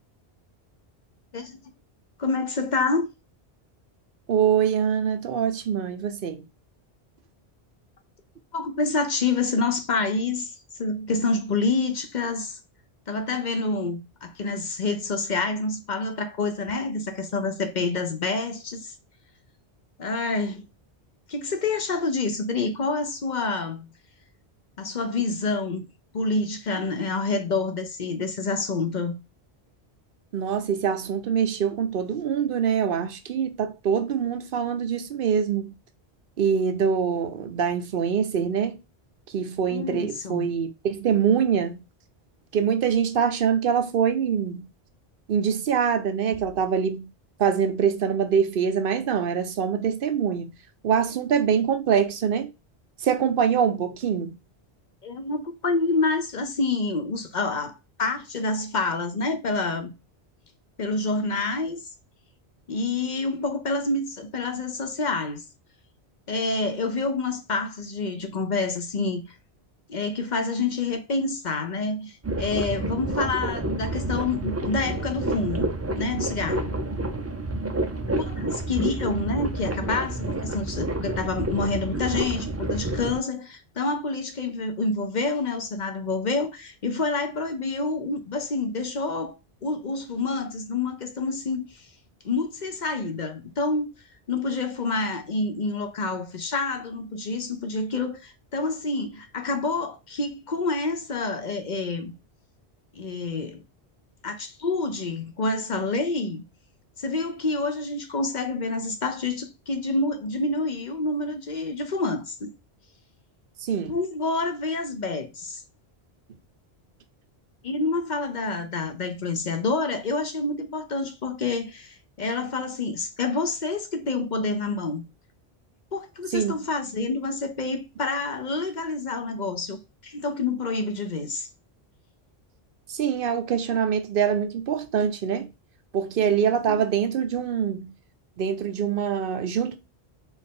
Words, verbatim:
Como é que você tá? Oi, Ana, tô ótima. E você? Um pouco pensativa esse nosso país, essa questão de políticas. Estava até vendo aqui nas redes sociais, não se fala em outra coisa, né? Dessa questão da C P I das bestes. Ai, o que que você tem achado disso, Dri? Qual é a sua, a sua visão política, né, ao redor desse, desses assuntos? Nossa, esse assunto mexeu com todo mundo, né? Eu acho que tá todo mundo falando disso mesmo. E do da influencer, né? Que foi entre, Isso. foi testemunha, porque muita gente tá achando que ela foi indiciada, né? Que ela tava ali fazendo, prestando uma defesa, mas não, era só uma testemunha. O assunto é bem complexo, né? Você acompanhou um pouquinho? Eu não acompanhei mais, assim, os- a, a parte das falas, né? Pela, pelos jornais e um pouco pelas, mídias- pelas redes sociais. É, eu vi algumas partes de, de conversa assim, é, que faz a gente repensar, né? É, vamos falar da questão da época do fumo, né? Do cigarro. Quando eles queriam, né, que acabasse, por questão de, porque estava morrendo muita gente por conta de câncer, então a política env- envolveu, né? O Senado envolveu e foi lá e proibiu, um, assim, deixou o- os fumantes numa questão assim muito sem saída. Então, não podia fumar em, em um local fechado, não podia isso, não podia aquilo. Então, assim, acabou que com essa é, é, é, atitude, com essa lei, você viu que hoje a gente consegue ver nas estatísticas que dimu- diminuiu o número de, de fumantes, né? Sim. E agora vem as bets. E numa fala da, da, da influenciadora, eu achei muito importante, porque ela fala assim: é vocês que têm o poder na mão. Por que vocês estão Sim. fazendo uma C P I para legalizar o negócio? Então, que não proíbe de vez. Sim, é, o questionamento dela é muito importante, né? Porque ali ela estava dentro de um, dentro de uma, junto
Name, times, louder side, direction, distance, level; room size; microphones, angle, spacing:
voice 1, 2.2-3.1 8.5-10.5 10.8-12.6 13.1-18.9 20.0-20.6 21.3-23.9 24.8-25.9 26.1-29.1 39.7-40.5 55.0-59.9 60.8-61.8 62.7-65.4 66.3-69.4 69.9-76.8 78.1-89.3 89.6-91.8 92.2-93.9 94.3-102.1 102.9-103.6 104.2-106.4 107.0-112.5 113.9-115.6 117.6-125.1 125.9-131.5 136.7-136.8, left 3 dB, 50° left, 0.8 m, -28 dB
voice 2, 4.3-6.5 30.3-35.7 36.4-38.8 39.3-41.8 42.5-44.6 45.3-47.1 47.4-50.5 50.8-52.5 53.0-54.4 113.6-114.0 126.3-126.5 132.9-135.5 135.9-137.9 138.4-139.8, right 7 dB, 65° right, 0.7 m, -24 dB
sound 1, 72.2-83.2, right 1 dB, 25° right, 0.3 m, -29 dB
4.4 x 2.6 x 3.6 m
omnidirectional pair, 1.1 m